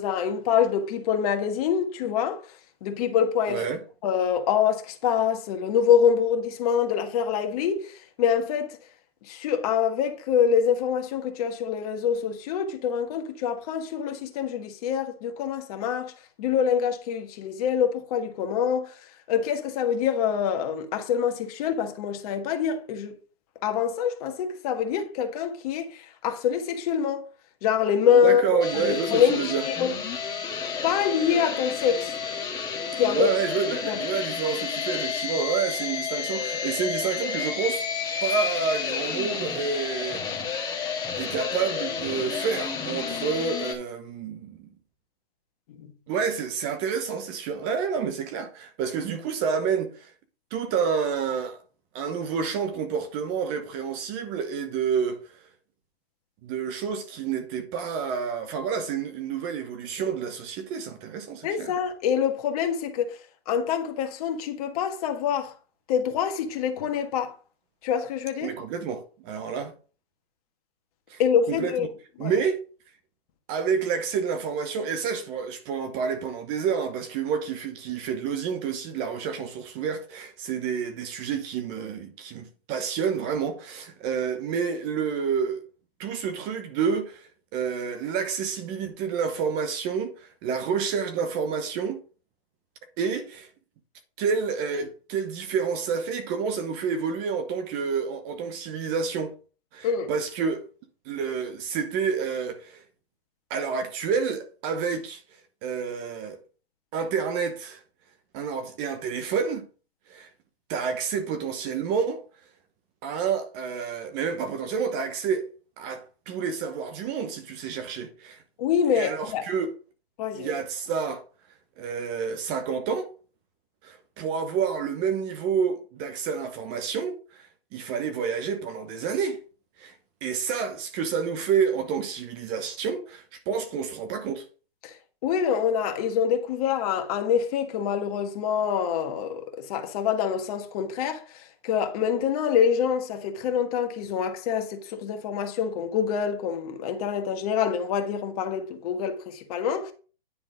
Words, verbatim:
un une page de People Magazine, tu vois? De people.fr, Ouais. heu, oh ce qui se passe, le nouveau rebondissement de l'affaire Lively. Mais en fait, sur avec, heu, les informations que tu as sur les réseaux sociaux, tu te rends compte que tu apprends sur le système judiciaire, de comment ça marche, de le langage qui est utilisé, le pourquoi du comment, heu, qu'est-ce que ça veut dire, heu, harcèlement sexuel? Parce que moi je savais pas dire. Je avant ça, je pensais que ça veut dire quelqu'un qui est harcelé sexuellement. Genre les mains, D'accord, oui, ouais, je vois ce que tu veux dire. pas lié à ton sexe. Qui en Ouais, est ouais, je vois de je vois la différence que tu fais effectivement, ouais, c'est une distinction et c'est une distinction que je pense pas grand monde est est capable de faire entre, hem ouais, c'est c'est intéressant, c'est sûr. Ouais, non, mais c'est clair. Parce que du coup, ça amène tout un un nouveau champ de comportements répréhensibles et de de choses qui n'étaient pas enfin voilà, c'est une une nouvelle évolution de la société, c'est intéressant, c'est C'est clair. ça et le problème, c'est qu'en tant que personne, tu peux pas savoir tes droits si tu les connais pas. Tu vois ce que je veux dire? Mais complètement. Alors là, Et le fait de complètement. ouais, Mais avec l'accès de l'information et ça je pourrais je pourrais en parler pendant des heures, hein, parce que moi qui fais qui fais de l'O S I N T aussi, de la recherche en sources ouvertes, c'est des des sujets qui me qui me passionnent vraiment. Heu, mais le tout ce truc de, heu, l'accessibilité de l'information, la recherche d'informations et quelle, heu, quelle différence ça fait et comment ça nous fait évoluer en tant que en en tant que civilisation. mmh, Parce que le c'était, heu à l'heure actuelle, avec, heu, internet, un ordi et un téléphone, tu as accès potentiellement à un, heu, mais même pas potentiellement, tu as accès à tous les savoirs du monde si tu sais chercher. oui, Et mais alors qu'il vas-y, y vas-y. a de ça, heu, cinquante ans, pour avoir le même niveau d'accès à l'information, il fallait voyager pendant des années. Et ça, ce que ça nous fait en tant que civilisation, je pense qu'on se rend pas compte. Oui, mais on a ils ont découvert un un effet que malheureusement, heu, ça ça va dans le sens contraire, que maintenant les gens, ça fait très longtemps qu'ils ont accès à cette source d'information comme Google, comme internet en général, mais on va dire on parlait de Google principalement.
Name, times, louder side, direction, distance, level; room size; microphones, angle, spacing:
voice 1, 0.0-2.4 2.8-3.6 4.0-8.8 9.3-16.1 16.4-18.9 19.3-23.2 23.6-27.2 27.6-29.9 30.8-32.1 32.9-33.3 33.8-34.0 45.7-45.9 61.4-63.2 63.5-65.5 65.9-67.3 67.8-68.5 71.2-71.9 72.2-72.3 99.8-100.1 118.6-119.4 120.2-120.5 134.8-135.0 135.2-149.9, left 8 dB, 40° left, 1.5 m, -25 dB
voice 2, 3.5-3.8 28.1-29.7 33.1-37.8 38.2-40.2 41.2-44.7 46.1-50.1 50.5-51.6 51.9-55.2 56.4-61.7 68.4-69.7 71.1-71.2 71.5-71.7 72.2-72.6 73.5-85.6 86.0-92.0 93.0-93.5 94.2-99.3 99.7-100.6 101.1-102.8 103.5-105.2 105.6-106.4 106.9-107.8 108.3-109.7 110.1-110.3 110.7-112.2 113.0-115.4 115.8-118.4 118.9-119.7 120.3-121.2 121.8-123.1 123.8-129.4 129.8-129.9 130.2-134.4, right 6 dB, 25° right, 0.9 m, -29 dB
Sunshine sugar (stereo guitar feedback), 28.6-43.7, left 6 dB, 15° left, 1.5 m, -31 dB
9.7 x 3.8 x 4.9 m
hypercardioid pair, 145°, 30 cm